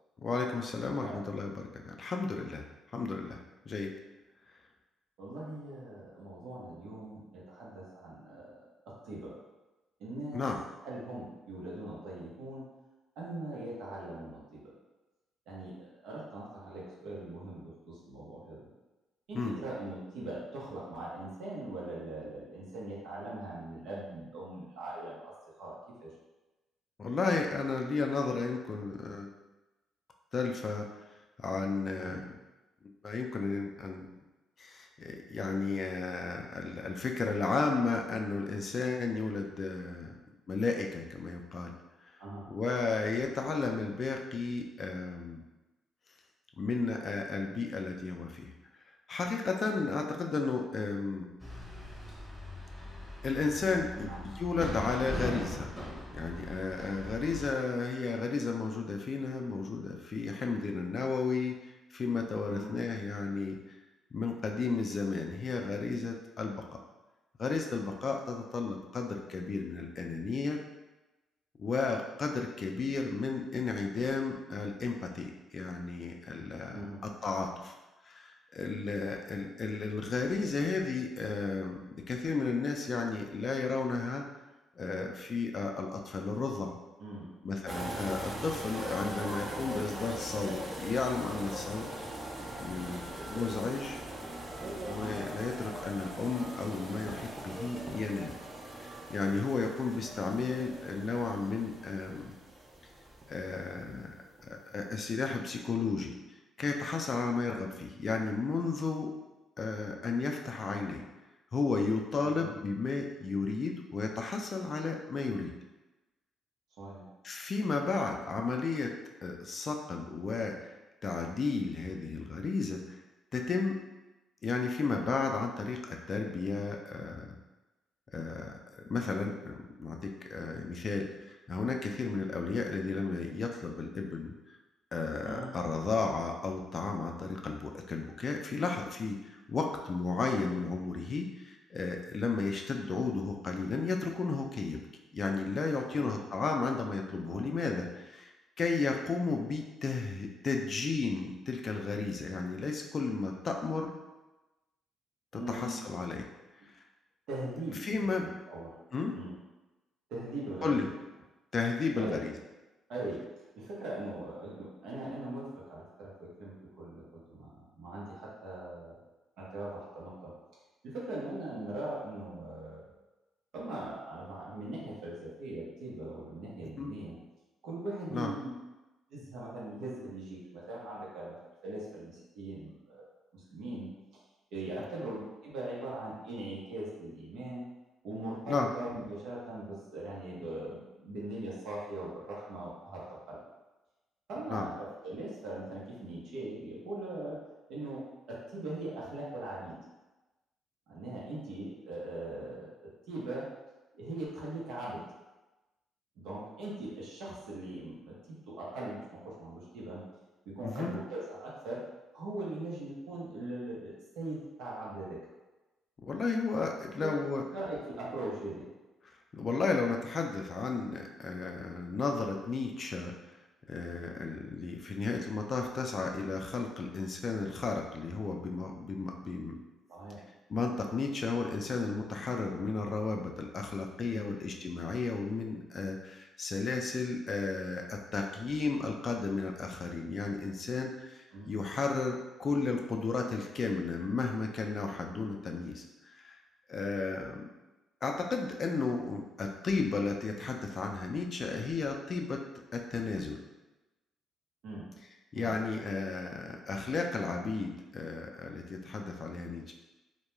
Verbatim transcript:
وعليكم السلام ورحمة الله وبركاته. الحمد لله، الحمد لله، جيد. والله موضوعنا اليوم يتحدث عن آه، الطيبة. نعم، الناس هل هم يولدون طيبون أم يتعلمون الطيبة؟ يعني أردت أن أطرح عليك سؤال مهم بخصوص الموضوع هذا. أنت إمم. ترى أن الطيبة تخلق مع الإنسان ولا ال- ال- الإنسان يتعلمها من الأب من الأم من العائلة من الأصدقاء كيفاش؟ والله أنا ليّا نظرة يمكن آآ مختلفة عن آه، ما يمكن أن أن يعني آه، ال الفكرة العامة أنه الإنسان يولد آه، ملائكًا كما يُقال، أها. ويتعلم الباقي آمم من آآ البيئة التي هو فيها. حقيقةً أعتقد أنه آمم الإنسان نعم. يولد على غريزة، يعني آآ آآ غريزة هي غريزة موجودة فينا، موجودة في حمضنا النووي، فيما مهم. توارثناه يعني من قديم الزمان، هي غريزة البقاء. غريزة البقاء تتطلب قدر كبير من الأنانية، وقدر كبير من انعدام الempathy يعني ال مهم. التعاطف. ال ال ال الغريزة هذه آآ كثير من الناس يعني لا يرونها آآ في آآ الأطفال الرضع مم. مثلًا. آآ الطفل عندما يقوم بإصدار صوت يعلم أن الصوت م مزعج ولا يدرك أن الأم أو ما يحيط به ينام، يعني هو يقوم باستعمال نوع من آمم آآ أ السلاح البسيكولوجي كي يتحصل على ما يرغب فيه، يعني منذ آآ أن يفتح عينيه هو يطالب بما يريد ويتحصل على ما يريد. صحيح. فيما بعد عملية آآ صقل وتعديل هذه الغريزة تتم يعني فيما بعد عن طريق التربية. آآ آآ مثلًا نعطيك آآ مثال، هناك كثير من الأولياء الذي لما يطلب الابن آآ مم. الرضاعة أو الطعام عن طريق الب كالبكاء في لحظ في وقت معين من عمره، آآ لما يشتد عوده قليلًا يتركونه كي يبكي، يعني لا يعطونه الطعام عندما يطلبه، لماذا؟ كي يقوموا بته تدجين تلك الغريزة، يعني ليس كل ما تأمر مم. تتحصل عليه. تهذيب فيما أو إمم؟ مم. تهذيب قُل لي. الغريزة. تهذيب أي. الغريزة. أي، الفكرة إنه أنا أنا موافقك على فكرة في كلامك الكل، برضه ما ما عندي حتى اعتراض على حتى نقطة. الفكرة إنه أنا نرى إنه فما على من الناحية الفلسفية الطيبة ومن الناحية اهم. الدينية كل واحد نعم. يهزها مثلًا يهزها اللي يجيك، مثلًا عندك مثلًا الفلاسفة المسيحيين والمسلمين يعتبروا الطيبة عبارة عن انعكاس للإيمان نعم. ومرتبطة مباشرةً بالص يعني ب بالنية الصافية وبالرحمة وبطهارة القلب. نعم. أما فلاسفة مثلًا كيف نيتشه يقول آه، إنه الطيبة هي أخلاق العبيد، معناها أنتِ آآ الطيبة هي تخلّيك عبد، دونك أنتِ الشخص اللي م طيبته أقل باش ما نقولش ما عندوش طيبة، ويكون اهم. قلبه واسع أكثر، هو اللي ينجم يكون ال ال ال السيد بتاع العبد هذاك. والله هو شو لو شو رأيك في الapproach هذي؟ والله لو نتحدث عن آآ نظرة نيتشه آآ اللي في نهاية المطاف تسعى إلى خلق الإنسان الخارق، اللي هو بم بم صحيح. بمنطق نيتشه هو الإنسان المتحرر من الروابط الأخلاقية والاجتماعية ومن آآ سلاسل آآ التقييم القادم من الآخرين، يعني إنسان اهم. يحرر كل القدرات الكامنة مهما كان نوعها دون تمييز. آآ أعتقد أنه الطيبة التي يتحدث عنها نيتشه هي طيبة التنازل، إمم. نعم. يعني آآ أخلاق العبيد آآ التي يتحدث عليها نيتشه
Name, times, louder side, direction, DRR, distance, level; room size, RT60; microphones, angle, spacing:
voice 1, 0.2-3.4 3.7-3.9 10.3-10.6 19.3-19.6 27.0-29.3 30.3-31.0 31.4-32.3 33.0-34.1 34.6-40.1 40.5-41.7 42.5-45.4 46.6-48.5 49.1-51.3 53.2-55.7 56.1-63.6 64.1-66.6 67.4-70.6 71.6-77.7 78.0-84.2 84.8-86.8 87.4-91.9 92.6-94.0 94.9-98.4 98.7-102.3 103.3-104.1 104.4-106.1 106.6-109.1 109.6-111.0 111.5-115.5 117.2-118.9 119.2-120.7 121.0-123.0 123.3-123.8 124.4-127.4 128.1-134.3 134.9-144.8 145.1-148.3 148.6-153.9 155.5-156.3 157.8-158.2 158.9-159.2 160.6-160.9 161.5-162.3 176.8-176.9 178.1-178.3 188.5-188.7 194.5-194.7 210.6-210.9 216.0-217.4 219.3-223.1 223.7-229.6 230.5-246.4 246.7-247.5 248.0-252.4 252.7-253.4 255.3-259.7, left 4 dB, 50° left, 2 dB, 0.4 m, -33 dB
voice 2, 0.9-1.2 5.2-8.6 8.9-9.3 10.0-10.4 10.8-12.7 13.2-14.7 15.5-18.7 19.3-25.3 25.6-26.1 32.0-32.2 42.2-42.5 54.0-54.2 62.4-62.7 76.7-77.0 79.3-79.4 87.0-87.3 94.8-95.2 112.2-112.5 116.8-117.1 135.2-135.5 145.9-146.1 147.3-147.5 155.3-155.7 157.3-158.8 159.1-159.3 160.1-160.8 162.0-162.2 162.9-163.2 163.6-169.0 169.4-170.3 170.8-172.9 173.5-177.2 177.6-178.5 179.1-181.4 181.6-183.0 183.3-183.9 184.5-187.6 188.0-193.4 194.3-197.4 197.7-199.8 200.9-202.7 203.1-203.5 203.9-205.0 206.2-208.2 208.5-210.0 210.5-211.8 212.1-215.2 217.0-217.2 217.5-218.7 229.9-230.2 234.1-234.3 241.3-241.5 254.6-254.9 255.3-255.6, right 1 dB, 75° right, -5 dB, 0.8 m, -41 dB
sound 1, 51.4-57.5, left 1 dB, 5° right, 0.8 m, -40 dB
sound 2, 87.7-104.0 104.2-104.5, right 1 dB, 30° right, 0.6 m, -41 dB
2.2 x 2.1 x 3.0 m, 1.1 s
supercardioid pair, 65°, 0 cm